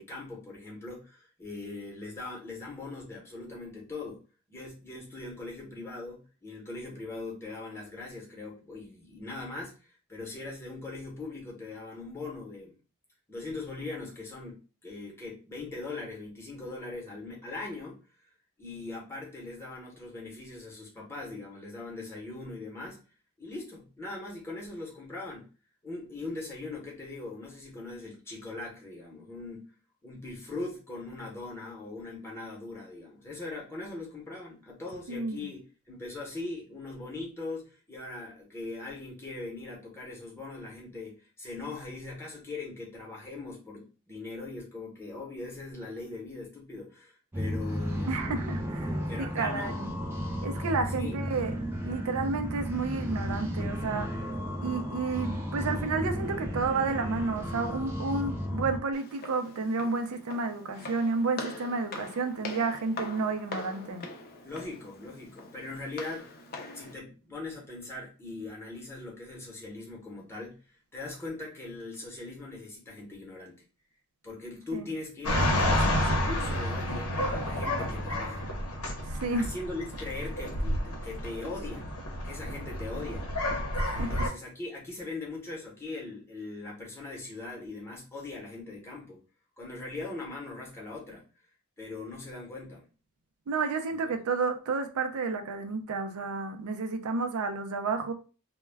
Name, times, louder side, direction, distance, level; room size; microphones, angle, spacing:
voice 1, 0.0-4.2 4.5-12.8 13.3-14.6 14.8-18.0 18.6-23.0 23.4-25.5 25.8-29.6 30.0-48.2 49.1-49.9 50.9-51.2 64.4-66.3 66.7-70.6 70.9-73.6 74.2-78.5 79.3-82.0 82.2-83.3 83.9-89.2 89.6-91.3 91.8-92.9, left 3 dB, 10° left, 0.8 m, -40 dB
voice 2, 35.1-35.5 48.1-49.9 50.4-51.5 51.8-54.1 54.6-64.0 74.7-74.9 79.1-79.5 84.0-84.1 93.5-98.1, right 4 dB, 80° right, 0.5 m, -31 dB
sound 1, 47.3-58.8, equal, 10° right, 0.5 m, -34 dB
Walk footsteps, 58.9-66.9, left 3 dB, 45° left, 0.5 m, -43 dB
sound 2, 75.2-84.3, left 1 dB, 85° left, 0.7 m, -30 dB
2.2 x 2.1 x 3.3 m
head